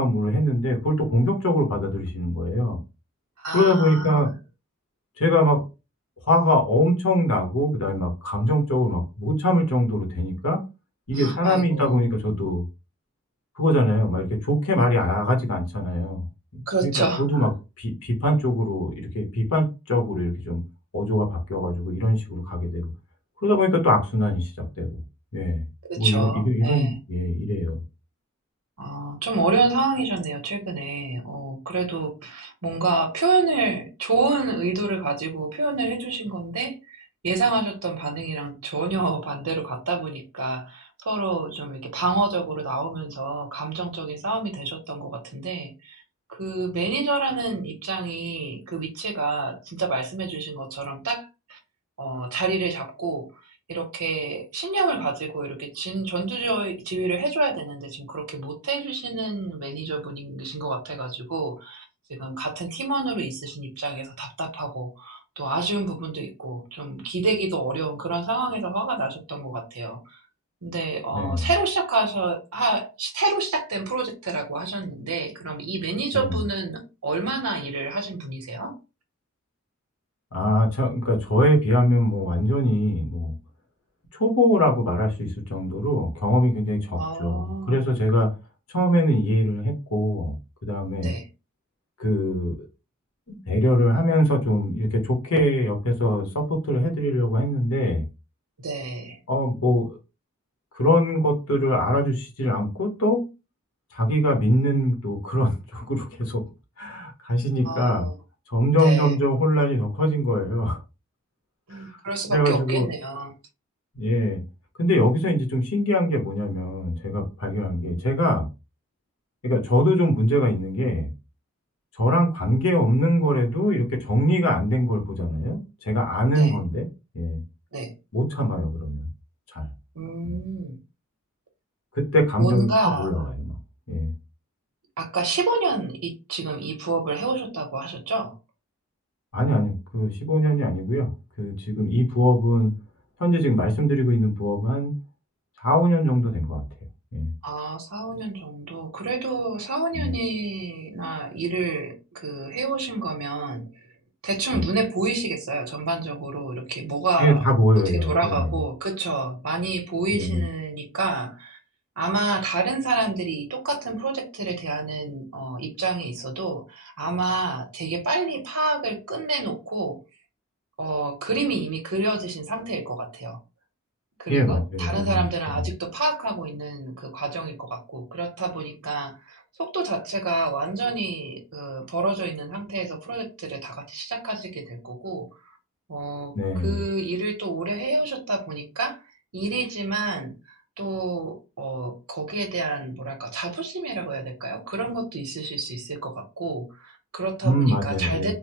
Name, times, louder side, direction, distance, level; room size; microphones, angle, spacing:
voice 1, 0.0-2.8 3.5-4.3 5.2-5.6 6.3-10.6 11.1-12.6 13.6-16.2 16.5-16.9 17.2-17.5 17.8-20.6 20.9-22.8 23.4-24.5 24.8-25.0 25.3-25.6 26.0-27.8 71.1-71.5 76.1-76.4 80.3-83.3 84.1-88.3 88.7-90.3 90.6-91.1 92.0-92.7 93.3-98.0 99.3-99.9 100.7-103.2 103.9-106.4 106.8-108.0 108.5-110.8 112.3-112.9 113.9-114.4 114.8-118.4 119.4-121.1 122.0-126.9 127.1-127.4 128.1-129.0 129.5-129.7 130.2-130.3 131.9-133.5 133.9-134.1 139.3-141.1 141.4-142.7 143.2-144.9 145.6-146.6 147.1-147.3 149.9-150.1 154.5-154.6 157.2-158.5 160.1-160.4 174.3-175.6 186.3-186.8 197.4-198.3, equal, 85° left, 1.2 m, -22 dB
voice 2, 3.4-4.3 11.1-12.1 16.7-17.5 25.8-27.0 28.8-46.0 46.3-51.6 52.0-53.3 53.7-61.8 62.1-70.0 70.6-78.8 86.9-87.8 91.0-91.3 98.6-99.2 107.6-108.1 108.7-109.1 111.7-113.3 126.3-126.6 127.7-127.9 129.9-130.8 132.4-133.1 135.0-138.3 147.4-153.7 154.2-157.4 157.7-161.6 162.0-170.0 170.8-173.4 174.2-185.3 185.9-186.3 186.6-189.0 189.3-190.3 190.8-198.3, right 3 dB, 90° right, 1.1 m, -28 dB
3.9 x 2.1 x 3.1 m
head